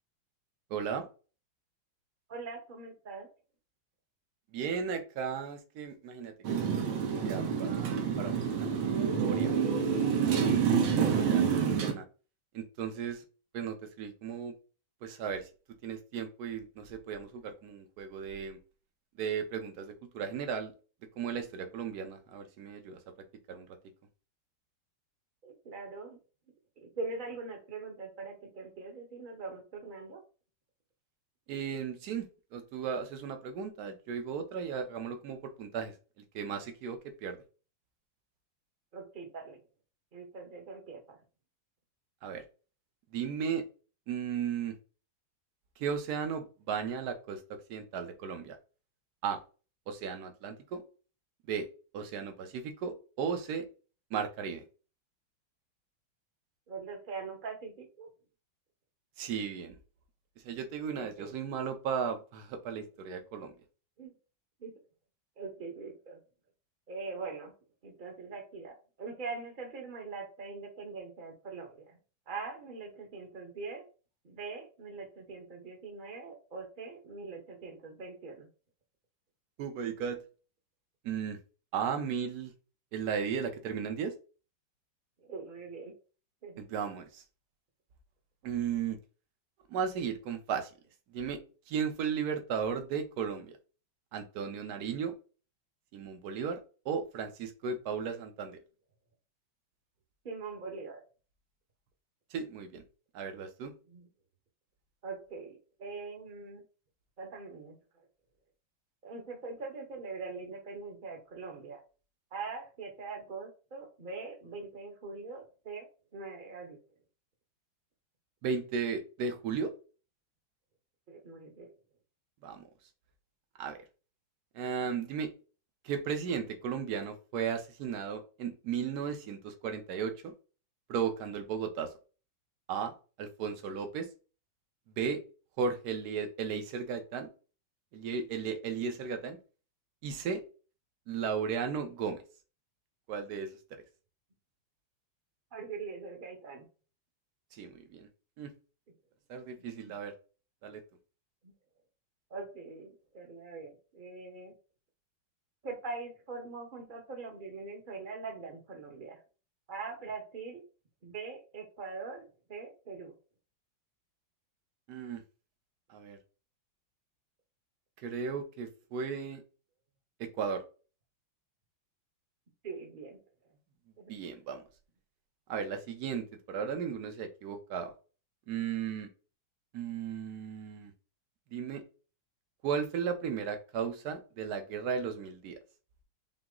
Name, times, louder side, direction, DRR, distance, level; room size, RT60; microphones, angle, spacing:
voice 1, 0.7-1.1 4.5-6.3 6.6-6.8 7.1-9.6 10.0-12.0 12.5-13.2 13.5-14.5 15.0-15.5 15.8-18.6 19.2-20.7 21.2-23.0 23.5-23.8 31.5-32.3 32.5-35.9 36.3-37.4 42.2-42.4 43.1-43.6 44.1-44.7 45.8-47.4 47.7-48.6 49.2-49.4 49.9-50.8 51.5-51.7 51.9-53.7 54.1-54.6 59.2-59.8 60.4-63.5 79.6-80.2 81.0-81.4 81.7-82.5 82.9-84.1 86.6-87.2 88.4-89.0 89.7-90.7 91.1-91.4 91.7-93.6 94.1-95.1 95.9-98.6 102.3-102.8 103.1-103.7 118.4-119.7 122.4-122.7 123.6-123.8 124.5-125.3 125.8-130.3 130.9-131.9 132.7-132.9 133.2-134.1 135.0-135.2 135.6-137.3 137.9-139.4 140.0-140.4 141.1-142.2 143.1-143.5 147.5-148.1 148.4-148.5 149.3-150.1 150.6-150.8 164.9-165.2 165.9-166.2 168.0-169.4 170.2-170.6 174.1-174.6 175.5-177.9 178.5-179.1 179.7-180.9 181.5-181.8 182.6-185.6, right 6 dB, 60° right, 6 dB, 1.2 m, -35 dB
voice 2, 2.3-3.3 25.4-26.2 26.8-30.2 38.9-39.6 40.1-41.2 56.7-58.1 61.0-61.3 64.0-64.1 64.6-64.7 65.4-66.2 66.9-67.5 67.8-72.0 72.3-73.8 74.2-78.5 85.2-85.9 86.4-86.6 100.2-101.0 103.9-104.1 105.0-106.6 107.2-107.7 109.0-111.8 112.3-116.8 121.1-121.7 145.5-146.6 151.4-151.5 152.3-154.5 155.6-159.2 159.7-160.6 161.0-163.1 172.6-173.2 174.0-174.1, right 4 dB, 35° right, 2 dB, 0.9 m, -42 dB
Motorcycle, 6.4-11.9, right 7 dB, 85° right, 1.7 m, -28 dB
5.9 x 2.1 x 3.7 m, 0.35 s
omnidirectional pair, 2.2 m